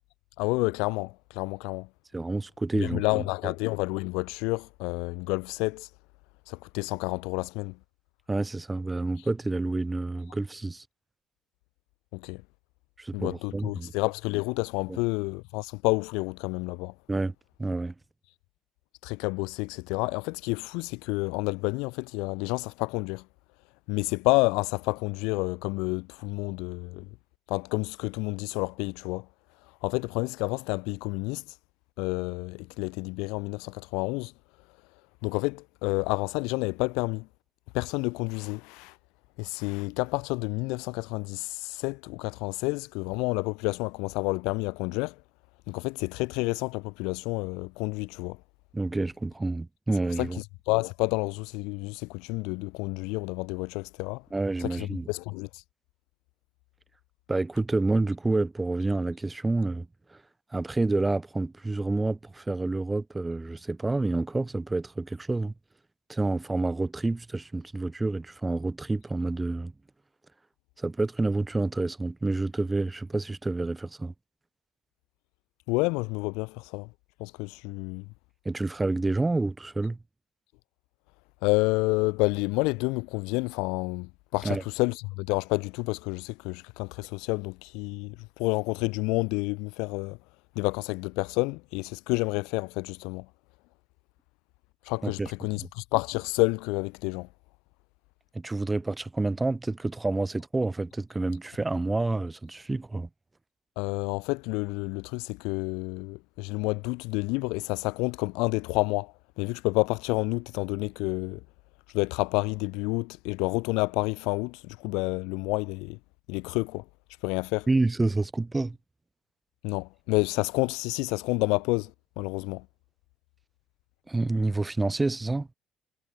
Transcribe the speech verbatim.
Ah ouais, ouais, clairement, clairement, clairement. C'est vraiment sous-coté, j'ai Même là, on a l'impression. regardé, on va louer une voiture, euh, une Golf sept. Ça coûtait cent quarante euros la semaine. Ah ouais, c'est ça. Bah, mon pote, il a loué une euh, Golf six. Ok. Je sais Une pas boîte pourquoi. d'auto, mais- et cetera. Parce que les routes, elles sont un peu. Enfin, elles sont pas ouf, les routes, quand même, là-bas. Ouais, ouais, ouais. C'est très cabossé, et cetera. Et en fait, ce qui est fou, c'est que en Albanie, en fait, il y a... les gens savent pas conduire. Mais c'est pas un savent pas conduire euh, comme euh, tout le monde. euh, Enfin, comme ce que tout le monde dit sur leur pays, tu vois. En fait, le problème, c'est qu'avant, c'était un pays communiste euh, et qu'il a été libéré en mille neuf cent quatre-vingt-onze. Donc, en fait, euh, avant ça, les gens n'avaient pas le permis. Personne ne conduisait. Et c'est qu'à partir de mille neuf cent quatre-vingt-dix-sept ou quatre-vingt-seize que vraiment la population a commencé à avoir le permis à conduire. Donc, en fait, c'est très très récent que la population euh, conduit, tu vois. Ok, je comprends. C'est pour Ouais, ça je vois. qu'ils ont pas, c'est pas dans leurs us et, us et coutumes de, de conduire ou d'avoir des voitures, et cetera. Ah ouais, C'est pour ça qu'ils ont une j'imagine. mauvaise conduite. Bah écoute, moi, du coup, ouais, pour revenir à la question, euh, après, de là à prendre plusieurs mois pour faire l'Europe, euh, je sais pas, mais encore, ça peut être quelque chose, hein. Tu sais, en format road trip, tu t'achètes une petite voiture et tu fais un road trip en mode. euh, Ça peut être une aventure intéressante, mais je te vais, je sais pas si je te verrai faire ça. Ouais, moi je me vois bien faire ça. Je pense que je suis. Et tu le ferais avec des gens ou tout seul? Euh, bah, les, moi les deux me conviennent. Enfin, partir Ouais. tout seul, ça me dérange pas du tout parce que je sais que je suis quelqu'un de très sociable, donc qui... je pourrais rencontrer du monde et me faire euh, des vacances avec d'autres personnes. Et c'est ce que j'aimerais faire en fait, justement. Je crois que Ok, je je préconise comprends. plus partir seul qu'avec des gens. Et tu voudrais partir combien de temps? Peut-être que trois mois c'est trop, en fait. Peut-être que même tu fais un mois, euh, ça te suffit, quoi. Euh, en fait, le, le- le truc, c'est que j'ai le mois d'août de libre et ça, ça compte comme un des trois mois. Mais vu que je peux pas partir en août, étant donné que je dois être à Paris début août et je dois retourner à Paris fin août, du coup, bah, le mois, il est, il est creux, quoi. Je peux rien faire. Oui, ça, ça se compte pas. Non. Mais ça se compte, si, si, ça se compte dans ma pause, malheureusement. Niveau financier, c'est ça?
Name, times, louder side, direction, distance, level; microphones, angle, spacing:
voice 1, 0.4-1.9 2.8-5.9 6.5-7.8 12.1-12.4 13.1-16.9 19.0-23.2 23.9-27.1 27.5-29.3 29.8-31.4 32.0-34.3 35.2-37.3 37.7-39.0 39.4-45.2 45.7-48.4 50.2-50.3 50.7-54.2 54.6-55.6 75.7-76.9 77.2-78.0 81.4-90.2 90.5-93.3 94.8-97.3 103.7-111.4 111.9-116.0 116.3-116.8 117.2-117.7 119.6-121.9 122.2-122.6, left 27 dB, 90° left, 1.6 m, -29 dB
voice 2, 2.1-3.5 8.3-10.8 13.0-13.9 14.9-15.0 17.1-17.9 48.7-50.4 54.3-55.1 57.3-59.9 60.1-60.2 60.5-65.5 66.1-69.7 70.8-74.1 78.5-80.0 84.4-84.6 95.0-95.3 98.3-103.1 117.7-118.8 124.1-125.5, right 2 dB, 15° right, 3.8 m, -28 dB
supercardioid pair, 90°, 0 cm